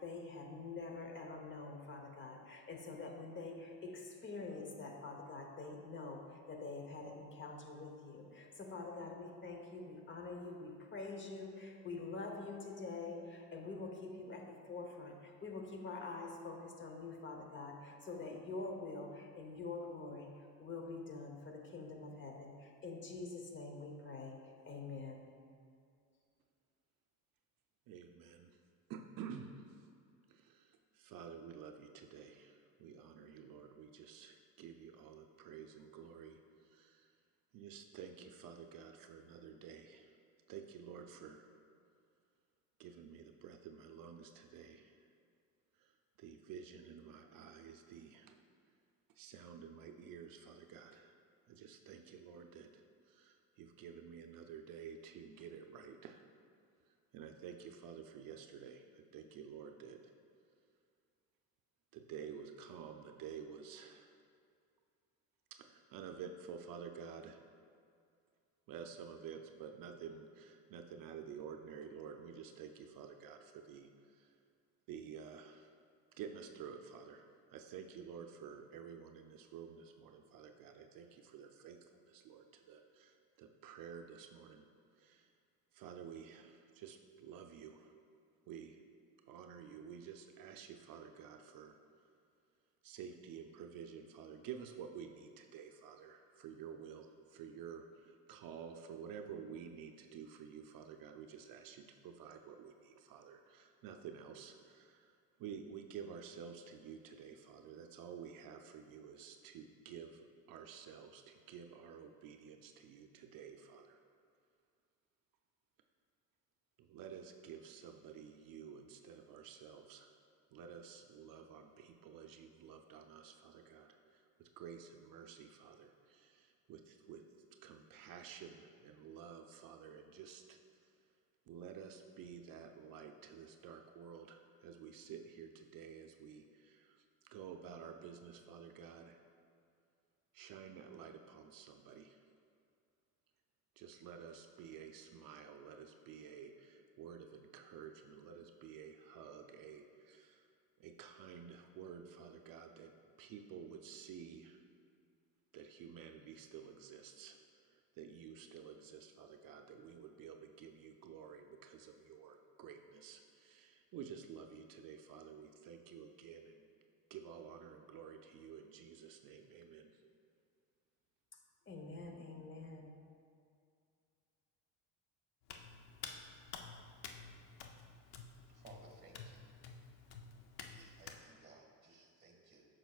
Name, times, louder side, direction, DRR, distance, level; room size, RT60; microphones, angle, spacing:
voice 1, 0.0-25.3 171.7-172.9, left 3 dB, 30° left, 3 dB, 0.9 m, -46 dB
voice 2, 27.9-28.6 28.9-29.8 30.3-37.1 37.5-40.2 40.5-41.5 42.8-45.1 45.8-45.9 46.2-48.4 49.2-51.1 51.5-56.2 57.1-60.1 61.9-64.1 65.5-67.4 68.7-74.3 74.9-75.7 76.1-84.6 85.0-85.3 85.7-87.9 88.5-88.8 89.3-91.8 92.8-114.0 116.8-120.2 120.5-127.2 127.6-130.6 131.5-139.2 140.3-142.2 143.8-150.5 150.8-152.9 153.2-154.6 155.5-166.7 167.1-170.0, right 7 dB, 60° right, 5 dB, 0.5 m, -51 dB
Hands, 175.4-181.2, left 6 dB, 75° left, 0.7 m, -51 dB
voice 3, 178.5-179.5 180.7-182.6, right 3 dB, 25° right, 1 dB, 1.5 m, -60 dB
9.0 x 6.2 x 2.3 m, 2.4 s
cardioid pair, 105°, 39 cm